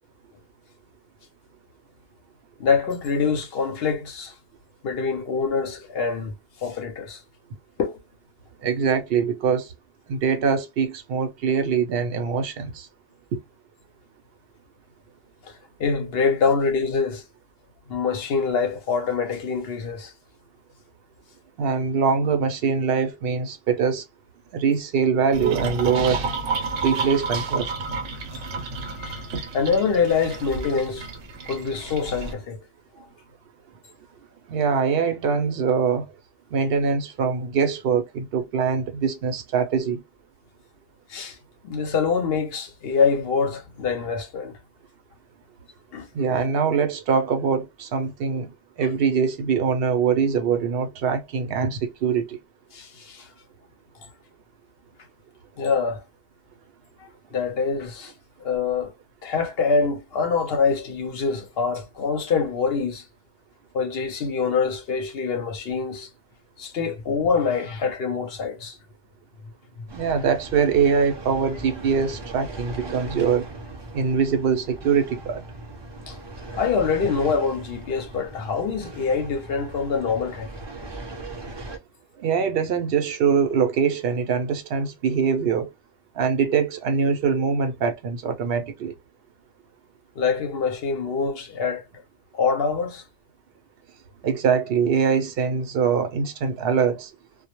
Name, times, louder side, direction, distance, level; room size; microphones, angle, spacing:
voice 1, 2.6-4.3 4.8-6.3 6.6-7.2 7.8-8.0 15.4-17.2 17.9-20.1 29.0-29.2 29.5-31.1 31.5-32.6 41.1-41.4 41.6-44.6 45.9-46.4 48.8-48.9 52.7-53.3 55.6-56.0 57.3-58.1 58.4-58.9 59.2-63.0 63.7-66.1 66.6-68.8 76.1-76.2 76.5-80.5 90.2-91.8 92.3-93.0, left 5 dB, 60° left, 0.8 m, -25 dB
voice 2, 8.6-9.7 10.1-12.9 13.3-13.4 21.6-24.0 24.5-26.2 26.8-27.7 34.5-36.1 36.5-40.0 46.1-48.5 48.8-52.4 69.9-73.5 73.9-75.4 82.2-85.7 86.1-88.9 94.2-97.1, right 6 dB, 60° right, 0.7 m, -23 dB
sound 1, 25.3-32.3, right 4 dB, 85° right, 1.0 m, -30 dB
sound 2, 69.9-81.8, right 2 dB, 35° right, 0.4 m, -39 dB
2.2 x 2.0 x 2.8 m
omnidirectional pair, 1.2 m